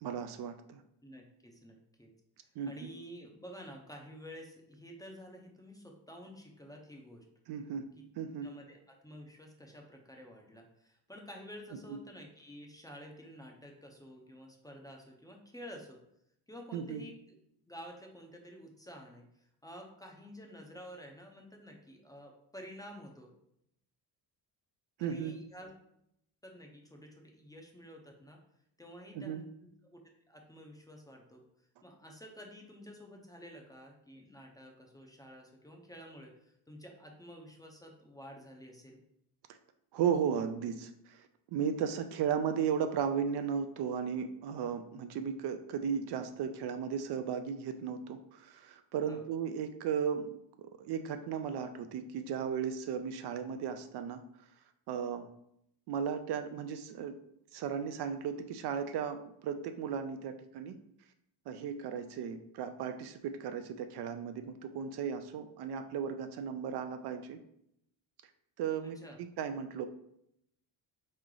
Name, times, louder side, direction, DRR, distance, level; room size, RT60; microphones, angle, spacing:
voice 1, 0.0-0.8 2.6-2.7 7.5-7.8 8.2-8.5 11.9-12.0 16.7-17.0 25.0-25.4 29.1-29.4 39.5-39.6 39.9-50.3 50.6-54.2 54.9-55.3 55.9-57.2 57.5-60.8 61.5-67.4 68.6-69.9, right 7 dB, 60° right, 8 dB, 0.5 m, -35 dB
voice 2, 1.0-2.1 2.4-7.3 8.4-16.0 16.5-17.1 17.7-23.3 25.0-25.7 26.4-28.4 28.8-29.5 29.8-30.0 30.3-31.4 31.8-39.0 49.0-49.2 68.8-69.2, equal, 10° left, 1 dB, 0.6 m, -50 dB
3.7 x 3.2 x 3.7 m, 0.75 s
cardioid pair, 120°, 46 cm